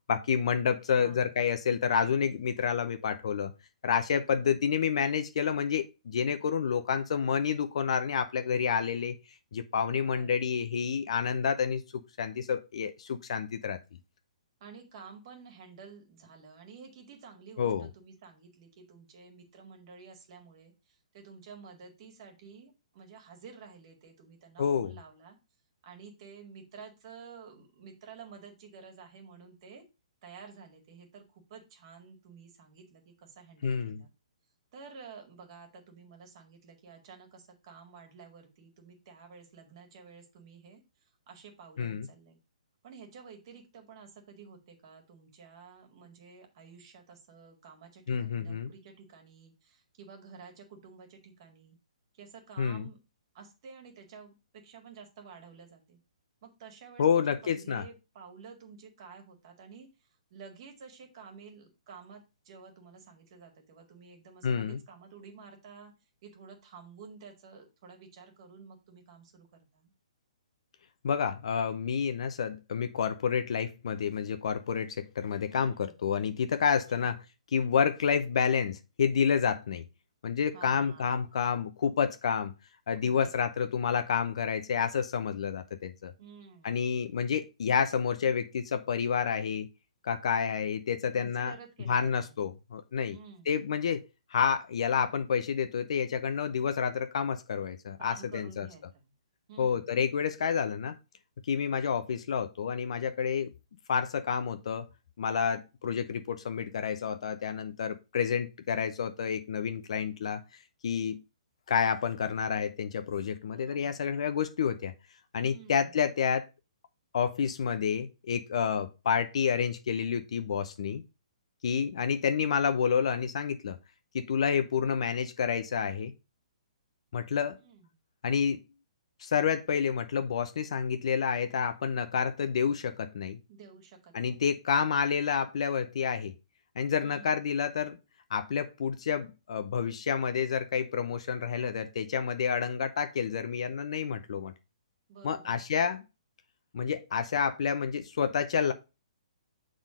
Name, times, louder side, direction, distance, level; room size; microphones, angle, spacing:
voice 1, 0.1-3.5 3.8-9.2 9.5-11.8 12.2-13.8 17.6-17.9 24.6-24.9 33.6-34.0 41.8-42.1 48.1-48.7 52.6-52.9 57.0-57.8 64.4-64.8 71.0-77.2 77.5-79.8 80.2-82.5 82.9-86.1 86.6-89.7 90.0-91.5 91.9-93.2 93.5-94.0 94.3-98.7 99.6-101.0 101.5-103.5 103.9-104.9 105.2-110.4 110.8-111.2 111.7-114.9 115.3-116.5 117.1-121.0 121.6-123.8 124.1-126.1 127.1-127.6 128.2-128.6 129.2-133.4 134.1-136.3 136.8-138.0 138.3-144.5 145.2-146.0 146.7-148.7, left 7 dB, 60° left, 0.7 m, -29 dB
voice 2, 1.0-1.3 9.9-10.3 14.6-25.4 25.8-29.8 30.2-34.1 34.7-40.8 41.3-42.4 42.8-51.8 52.1-53.0 53.3-56.0 56.4-65.9 66.2-69.9 75.5-76.0 77.0-77.1 80.5-81.5 83.0-83.3 86.2-86.8 91.1-92.5 93.1-93.6 98.0-99.1 99.5-99.9 113.4-114.0 115.4-115.9 127.6-127.9 133.5-134.5 137.0-137.4 145.1-145.6, right 5 dB, 45° right, 2.0 m, -51 dB
7.2 x 3.8 x 5.0 m
figure-of-eight pair, 130°, 4 cm